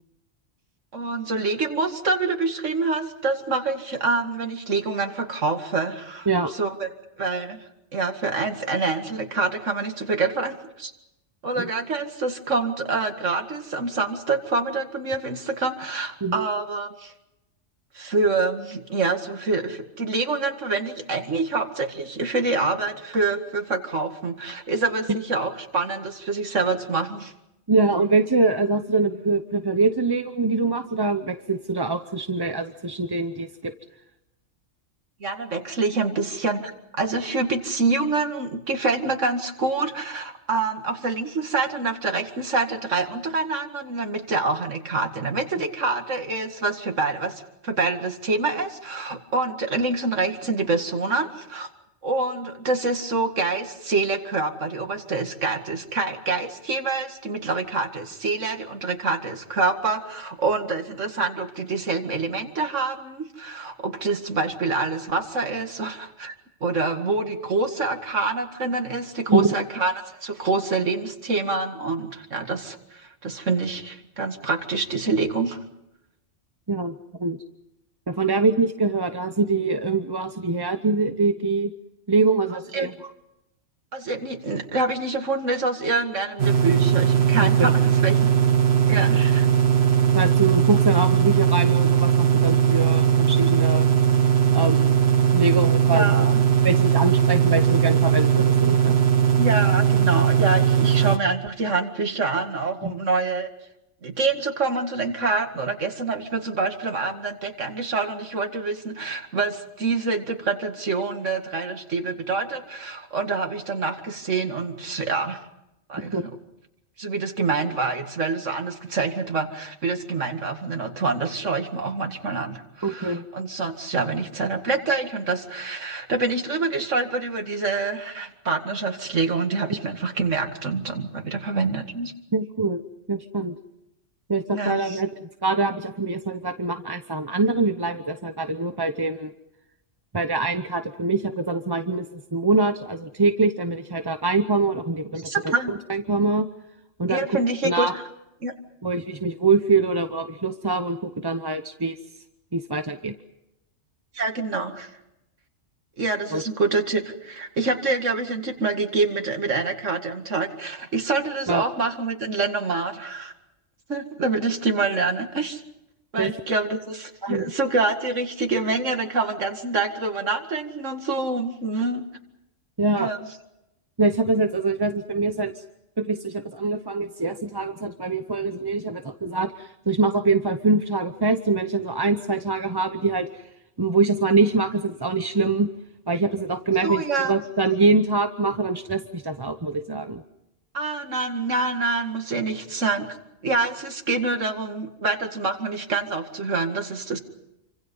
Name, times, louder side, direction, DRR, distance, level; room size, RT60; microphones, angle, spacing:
voice 1, 0.9-6.9 7.2-7.6 7.9-10.9 11.4-17.1 17.9-27.3 35.2-51.7 52.0-66.3 66.6-69.9 70.2-75.6 82.7-82.9 83.9-88.3 88.8-89.5 95.9-96.4 99.4-103.5 104.0-115.4 115.9-116.2 117.0-132.1 134.5-135.0 145.2-145.7 147.1-148.0 148.4-148.5 154.1-154.9 156.0-163.3 163.9-165.6 166.1-172.1 173.0-173.2 186.8-187.4 190.7-193.2 193.4-197.2, right 3 dB, 75° right, 5 dB, 2.5 m, -26 dB
voice 2, 27.7-33.7 69.3-69.5 76.7-77.4 78.1-81.7 82.1-82.9 87.4-87.7 90.1-93.9 94.5-94.9 95.3-96.1 96.6-99.0 102.8-103.0 116.1-116.2 122.8-123.2 132.3-132.8 133.1-133.6 134.3-139.3 140.1-145.3 145.7-146.5 147.0-147.9 148.8-152.0 152.5-153.1 156.3-156.4 161.5-161.6 166.2-166.3 167.2-167.5 172.8-173.1 174.0-175.5 176.0-183.4 183.8-185.7 186.1-190.2, right 3 dB, 25° right, 8 dB, 0.7 m, -24 dB
sound 1, 86.4-101.2, right 9 dB, 55° right, 2.0 m, -19 dB
28.5 x 25.5 x 5.5 m, 0.89 s
omnidirectional pair, 1.3 m